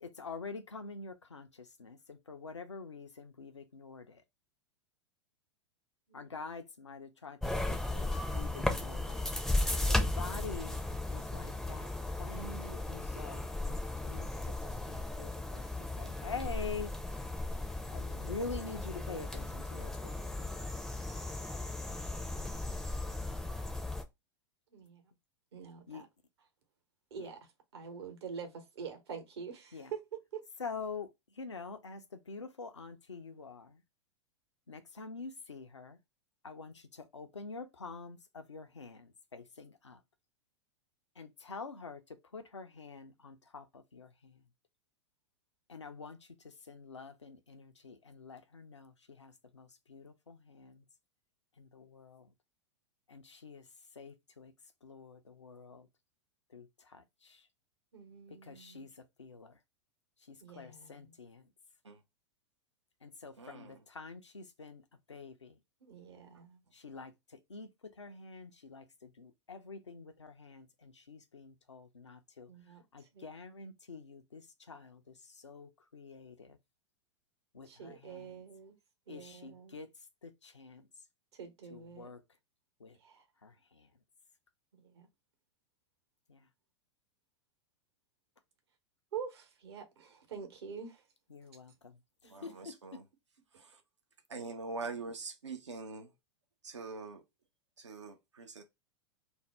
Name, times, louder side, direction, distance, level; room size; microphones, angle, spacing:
voice 1, 0.0-4.2 6.1-9.2 9.9-10.8 11.1-11.9 12.2-15.7 16.0-16.9 17.9-20.7 25.9-26.1 27.2-27.3 29.7-29.9 30.6-31.1 31.4-33.8 34.7-36.0 36.4-40.0 41.2-42.0 42.3-44.4 45.7-50.8 51.6-52.3 53.1-53.7 54.0-54.5 54.8-55.9 56.5-57.4 58.3-59.6 60.3-61.5 63.0-64.8 65.1-65.6 66.7-67.7 68.0-72.5 72.9-76.6 77.5-78.4 79.1-79.9 80.2-80.9 81.7-82.2 82.8-83.0 83.4-83.9 86.3-86.5 91.3-92.0 92.4-92.5 92.9-93.0, left 4 dB, 90° left, 0.5 m, -46 dB
sound 1, 7.4-24.0, left 2 dB, ahead, 0.4 m, -36 dB
voice 2, 24.7-25.0 25.5-26.1 27.1-27.4 27.7-30.4 57.9-58.9 60.4-61.1 65.8-66.6 72.5-72.8 73.1-73.3 77.7-78.8 79.1-79.8 81.3-82.1 83.0-83.2 84.7-85.1 89.1-91.0 92.2-92.7, right 6 dB, 65° right, 0.9 m, -46 dB
voice 3, 63.4-63.8 92.3-93.0 93.6-93.8 94.3-96.1 96.6-97.2 97.8-98.6, right 4 dB, 85° right, 0.6 m, -43 dB
2.5 x 2.0 x 3.3 m
figure-of-eight pair, 95°, 15 cm